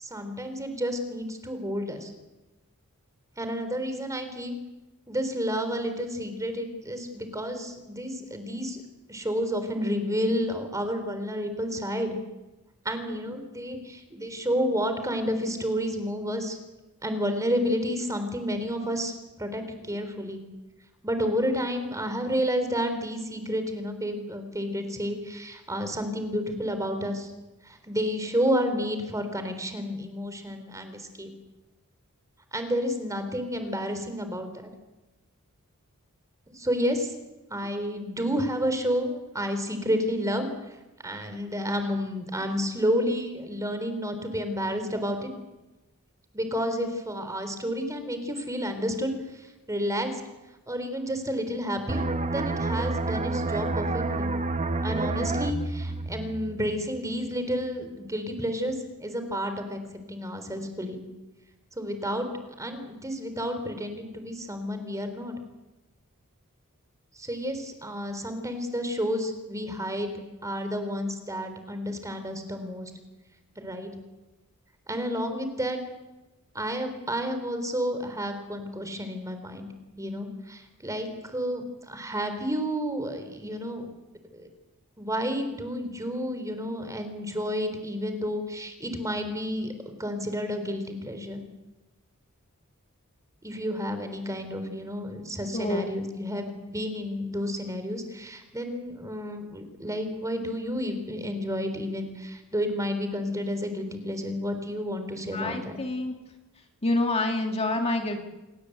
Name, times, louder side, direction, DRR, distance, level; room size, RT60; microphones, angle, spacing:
voice 1, 0.0-2.1 3.4-4.5 5.1-8.8 9.1-12.2 12.8-16.6 17.0-19.1 19.4-20.4 21.0-27.3 27.6-31.3 32.5-34.7 36.5-37.1 37.5-40.5 41.0-45.3 46.3-50.1 50.7-54.3 54.8-59.8 60.1-61.0 61.8-62.3 62.6-65.4 67.2-72.9 73.6-73.9 74.9-75.8 76.5-79.7 80.0-83.9 84.3-84.4 85.0-89.7 90.0-91.4 93.4-105.8 107.8-107.9, equal, 15° right, 8 dB, 3.7 m, -30 dB
sound 1, 51.9-57.3 57.6-57.8, right 2 dB, 30° right, 1.0 m, -29 dB
voice 2, 95.5-95.8 105.3-106.1 106.8-108.2, left 2 dB, 30° left, 3 dB, 2.2 m, -27 dB
28.0 x 18.5 x 8.1 m, 1.1 s
head